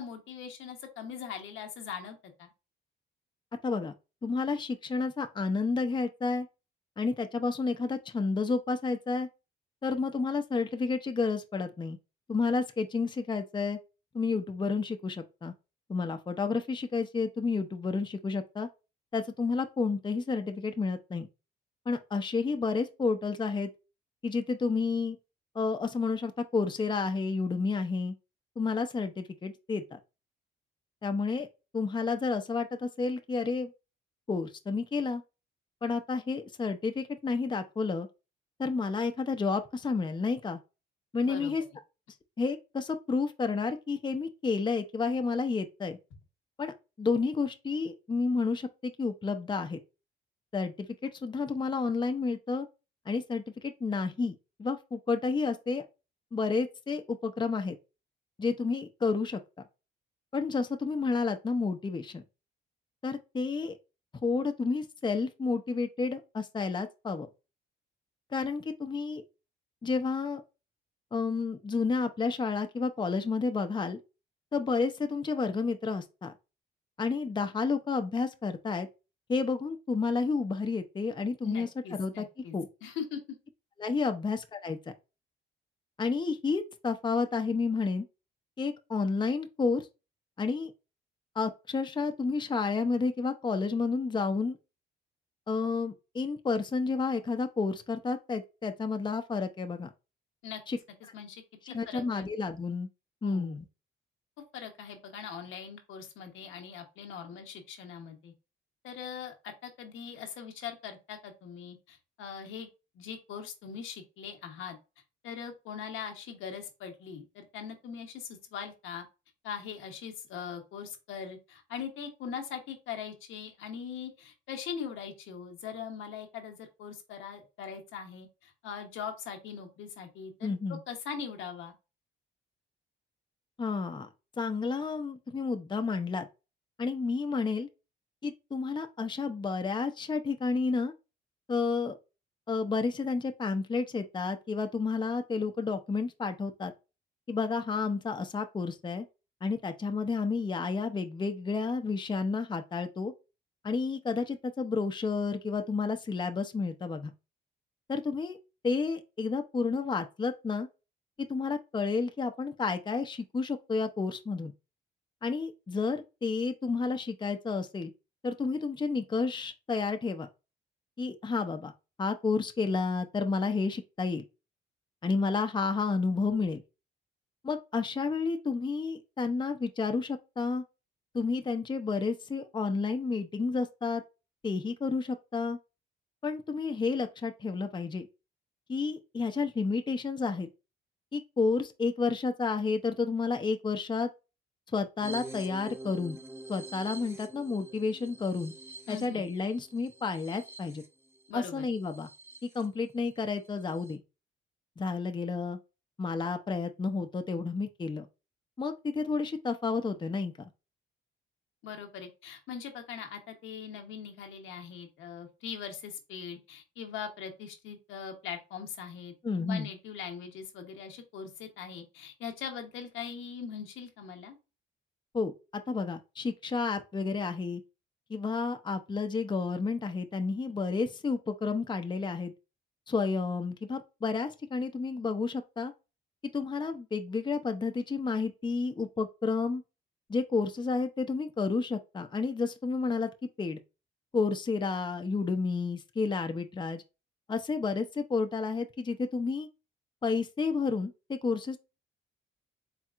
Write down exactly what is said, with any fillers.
Motivation असं कमी झालेलं असं जाणवतं का? आता बघा, तुम्हाला शिक्षणाचा आनंद घ्यायचा आहे आणि त्याच्यापासून एखादा छंद जोपासायचा आहे, तर मग तुम्हाला सर्टिफिकेटची गरज पडत नाही. तुम्हाला स्केचिंग शिकायचं आहे, तुम्ही YouTubeवरून शिकू शकता. तुम्हाला फोटोग्राफी शिकायची आहे, तुम्ही YouTubeवरून शिकू शकता. त्याचं तुम्हाला कोणतंही सर्टिफिकेट मिळत नाही. पण असेही बरेच पोर्टल्स आहेत, की जिथे तुम्ही अ, असं म्हणू शकता Coursera आहे, Udemy आहे, तुम्हाला सर्टिफिकेट्स देतात. त्यामुळे तुम्हाला जर असं वाटत असेल, की अरे, कोर्स तर मी केला, पण आता हे सर्टिफिकेट नाही दाखवलं, तर मला एखादा जॉब कसा मिळेल, नाही का? म्हणजे मी हे बरोबर स आहे. हे कसं प्रूव्ह करणार, की हे मी केलंय किंवा हे मला येतंय. पण दोन्ही गोष्टी मी म्हणू शकते, की उपलब्ध आहेत. सर्टिफिकेटसुद्धा तुम्हाला ऑनलाईन मिळतं आणि सर्टिफिकेट नाही किंवा फुकटही असे बरेचसे उपक्रम आहेत, जे तुम्ही करू शकता. पण जसं तुम्ही म्हणालात ना मोटिव्हेशन, तर ते थोडं तुम्ही सेल्फ मोटिव्हेटेड असायलाच हवं. कारण की तुम्ही जेव्हा अं, जुन्या आपल्या शाळा किंवा कॉलेजमध्ये बघाल, तर बरेचसे तुमचे वर्गमित्र असतात आणि दहा लोकं अभ्यास करतायत, हे बघून तुम्हालाही उभारी येते आणि तुम्ही असं नक्कीच, ठरवता की हो, नक्कीच. की मलाही अभ्यास करायचा आहे. आणि हीच तफावत आहे मी म्हणेन, की एक ऑनलाईन कोर्स आणि अक्षरशः तुम्ही शाळेमध्ये किंवा कॉलेजमधून जाऊन अ, इन पर्सन जेव्हा एखादा कोर्स करतात त्या त्याच्यामधला हा फरक आहे बघा. नक्कीच, नक्कीच. शिक्षण म्हणजे किती शिक्षणाच्या फरक आहे. मागे लागून हो. हं. खूप फरक आहे बघा ना ऑनलाईन कोर्समध्ये आणि आपले नॉर्मल शिक्षणामध्ये. तर अ, आता कधी असा विचार करता का तुम्ही अ, हे जे कोर्स तुम्ही शिकले आहात, तर अ, कोणाला अशी गरज पडली, तर त्यांना तुम्ही अशी सुचवाल का? का हे अशीच अ, कोर्स कर आणि ते कुणासाठी करायचे आणि कसे निवडायचे हो? जर मला एखादा जर कोर्स करा करायचा आहे अ, जॉबसाठी, नोकरीसाठी, तर हं, तो हं. कसा निवडावा? हां, चांगला तुम्ही मुद्दा मांडलात आणि मी म्हणेल, की तुम्हाला अशा बऱ्याचशा ठिकाणी ना अ, अ, बरेचसे त्यांचे पॅम्फलेट्स येतात किंवा तुम्हाला ते लोकं डॉक्युमेंट्स पाठवतात, की बघा हा आमचा असा कोर्स आहे आणि त्याच्यामध्ये आम्ही या-या वेगवेगळ्या विषयांना हाताळतो आणि कदाचित त्याचं ब्रोशर किंवा तुम्हाला सिलॅबस मिळतं बघा. तर तुम्ही ते एकदा पूर्ण वाचलत ना, की तुम्हाला कळेल, की आपण काय-काय शिकू शकतो या कोर्समधून. आणि जर ते तुम्हाला शिकायचं असेल, तर तुम्ही तुमचे निकष तयार ठेवा, की हां बाबा, हा कोर्स केला तर मला हे शिकता येईल आणि मला हा, हा अनुभव मिळेल. मग अशा वेळी तुम्ही त्यांना विचारू शकता. तुम्ही त्यांचे बरेचसे ऑनलाईन मीटिंग्ज असतात, तेही करू शकता. पण तुम्ही हे लक्षात ठेवलं पाहिजे, की ह्याच्या लिमिटेशन्स आहेत, की कोर्स एक वर्षाचा आहे, तर तो तुम्हाला एक वर्षात स्वतःला तयार करून, स्वतःला म्हणतात ना मोटिव्हेशन करून, हं, त्याच्या हं. डेडलाईन्स तुम्ही पाळल्याच पाहिजेत. असं बरोबर आहे. नाही बाबा, की कंप्लीट नाही करायचं, जाऊ दे. झालं गेलं, मला प्रयत्न होतो तेवढं मी केलं. मग तिथे थोडीशी तफावत होते नाही का? बरोबर आहे. म्हणजे बघा ना, आता ते नवीन निघालेले आहेत अ, फ्री व्हर्सेस पेड किंवा प्रतिष्ठित अ, प्लॅटफॉर्म्स आहेत हं, किंवा हं. नेटिव्ह लँग्वेजेस वगैरे असे कोर्सेस आहे. ह्याच्याबद्दल काही म्हणशील का मला? हो. आता बघा, शिक्षा ॲप वगैरे आहे किंवा आपलं जे गव्हर्नमेंट आहे, त्यांनीही बरेचसे उपक्रम काढलेले आहेत. स्वयं किंवा बऱ्याच ठिकाणी तुम्ही बघू शकता, की तुम्हाला वेगवेगळ्या पद्धतीची माहिती, उपक्रम, जे कोर्सेस आहेत ते तुम्ही करू शकता. आणि जसं तुम्ही म्हणालात, की paid Coursera, Udemy, skill arbitrage असे बरेचसे पोर्टल आहेत, की जिथे तुम्ही पैसे भरून ते कोर्सेस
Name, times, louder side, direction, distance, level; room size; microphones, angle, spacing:
voice 1, 0.0-2.5 41.2-41.5 81.4-82.6 82.8-83.4 100.4-100.6 101.1-102.3 103.2-103.6 104.5-108.3 108.8-112.7 112.9-114.8 115.2-119.0 119.4-131.7 198.9-199.2 201.3-201.6 211.6-224.4, left 7 dB, 90° left, 1.1 m, -41 dB
voice 2, 3.6-3.9 4.2-6.5 7.0-9.3 9.8-12.0 12.3-13.8 14.1-15.5 15.9-18.7 19.1-21.3 21.9-23.7 24.2-25.2 25.5-28.1 28.6-30.0 31.0-31.5 31.7-33.7 34.3-35.2 35.8-38.1 38.6-40.6 41.1-41.6 42.4-46.0 46.6-49.8 50.5-52.7 53.1-55.8 56.3-57.8 58.4-59.4 60.3-62.2 63.0-63.8 64.2-67.3 68.3-69.2 69.8-70.4 71.1-74.0 74.5-76.3 77.0-78.9 79.3-82.3 82.5-82.7 83.8-84.8 86.0-88.0 88.6-89.9 90.4-90.7 91.4-94.6 95.5-99.9 100.7-100.8 101.7-102.9 103.2-103.7 130.4-130.8 133.6-134.1 134.4-136.3 136.8-137.7 138.2-140.9 141.5-142.0 142.5-146.7 147.3-149.0 149.4-153.1 153.6-157.1 157.9-158.4 158.6-160.7 161.2-164.5 165.2-167.9 168.2-170.3 171.0-171.7 172.0-174.2 175.0-176.6 177.4-180.6 181.1-184.0 184.4-185.6 186.2-188.1 188.7-190.5 191.1-194.1 194.7-196.2 196.5-198.5 198.9-200.8 201.3-202.1 202.5-204.0 204.8-205.6 206.0-208.1 208.6-210.3 219.2-219.7 225.1-227.6 228.1-232.3 232.9-235.7 236.3-239.6 240.1-243.1 243.4-243.6 244.1-246.8 247.3-249.5 250.0-251.6, left 4 dB, 25° left, 0.6 m, -31 dB
sound 1, 195.0-202.7 203.1-203.2 203.4-203.9, right 2 dB, 10° right, 0.9 m, -46 dB
4.4 x 3.4 x 2.4 m
cardioid pair, 90°, 20 cm